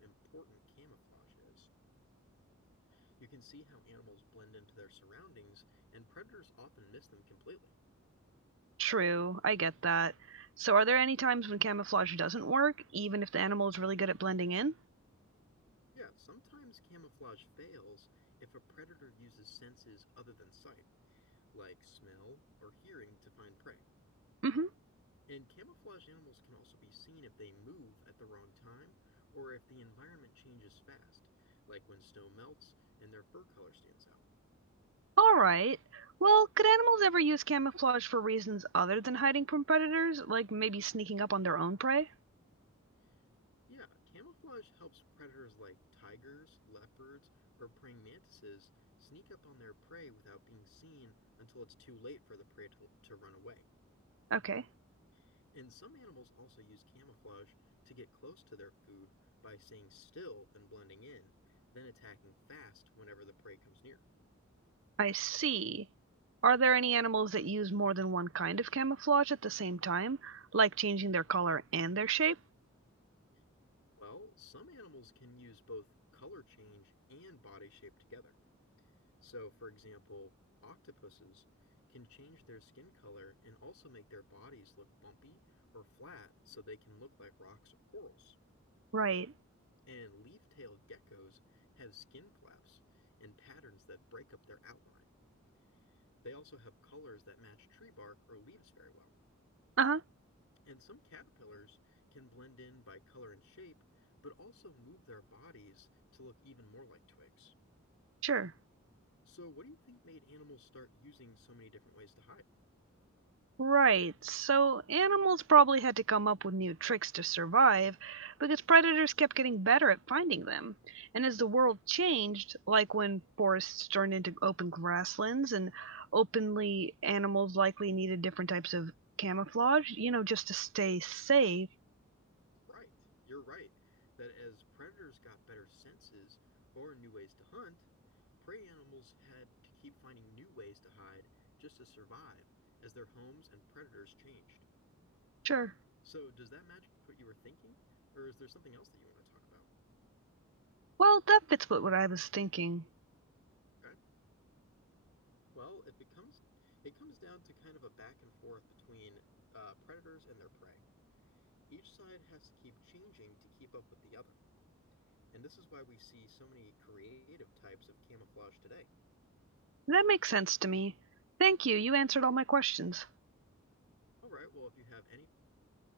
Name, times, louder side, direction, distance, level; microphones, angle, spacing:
voice 1, 0.0-1.7 2.9-7.7 15.9-20.8 21.1-23.8 25.3-34.2 43.0-43.1 43.7-48.7 49.0-53.6 55.1-59.1 59.4-64.0 74.0-78.3 78.8-78.9 79.2-80.3 80.6-88.4 89.9-95.1 95.9-99.1 100.6-107.5 109.2-112.5 132.7-132.9 133.3-136.4 136.7-141.3 141.6-142.5 142.8-144.6 146.0-147.8 148.1-149.7 153.8-154.0 155.5-159.2 159.5-160.8 161.7-164.3 165.3-168.9 174.2-175.3, left 2 dB, 80° left, 4.4 m, -55 dB
voice 2, 8.8-14.7 24.4-24.7 35.2-42.1 54.3-54.6 65.0-65.9 66.4-72.4 88.9-89.3 99.8-100.0 108.2-108.5 113.6-128.9 129.2-131.7 145.4-145.7 151.0-152.8 169.9-170.9 171.4-173.1, right 5 dB, 60° right, 0.8 m, -29 dB
head